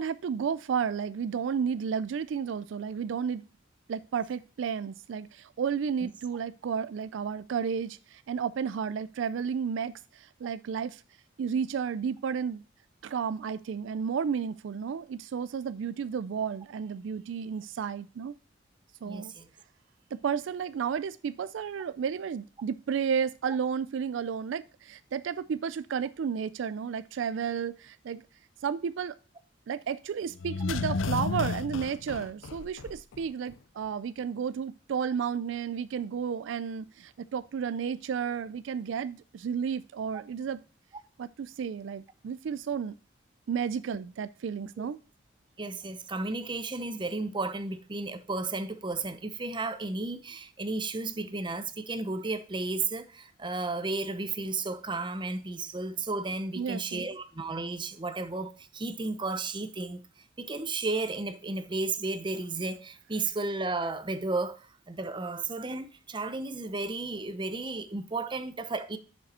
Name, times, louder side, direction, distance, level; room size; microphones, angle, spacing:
voice 1, 0.0-3.4 3.9-11.0 11.4-12.6 13.0-18.3 19.0-19.3 20.1-28.2 28.6-29.2 29.7-40.6 41.2-43.0 43.5-45.0 56.6-57.1, right 7 dB, 70° right, 0.3 m, -32 dB
voice 2, 19.0-19.5 44.8-44.9 45.6-69.0, right 3 dB, 25° right, 0.8 m, -33 dB
sound 1, 30.4-33.2 33.5-33.6, left 5 dB, 85° left, 0.5 m, -32 dB
6.7 x 6.7 x 4.2 m
head